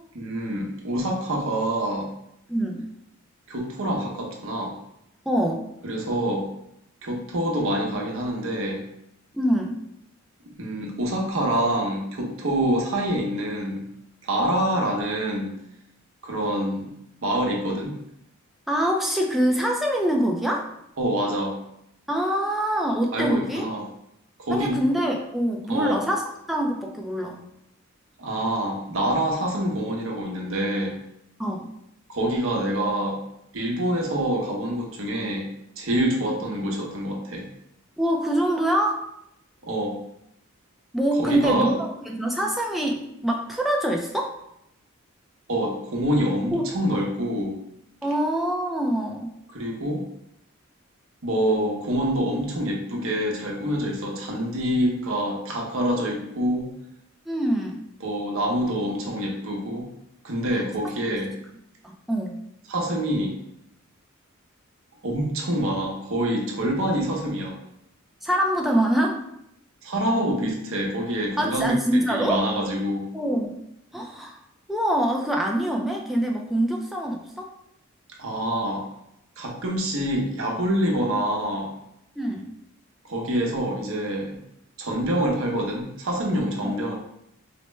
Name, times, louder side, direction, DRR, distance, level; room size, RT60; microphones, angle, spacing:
voice 1, 0.2-2.1 3.5-4.7 5.8-6.5 7.0-8.8 10.6-13.8 14.2-15.5 16.2-16.9 17.2-18.0 21.0-21.6 23.1-23.8 24.4-24.8 25.7-26.0 28.2-31.0 32.1-33.2 33.5-35.5 35.8-37.4 39.6-39.9 41.2-41.7 45.5-47.6 49.5-50.0 51.2-56.7 58.0-59.9 60.2-61.3 62.7-63.3 65.0-67.6 69.8-73.1 78.2-78.8 79.4-81.7 83.0-84.4 84.8-86.9, right 1 dB, 70° right, -1 dB, 0.8 m, -26 dB
voice 2, 5.3-5.6 9.3-9.8 18.7-20.7 22.1-23.6 24.5-26.2 26.5-27.4 31.4-31.6 38.0-39.1 40.9-44.4 46.5-46.7 48.0-49.3 57.3-57.8 61.8-62.4 68.2-69.2 71.4-72.4 73.1-73.6 73.9-74.4 74.7-77.5 81.1-81.2 82.2-82.5 86.6-86.8, right 1 dB, ahead, -1 dB, 0.4 m, -24 dB
4.3 x 2.1 x 3.1 m, 0.79 s
head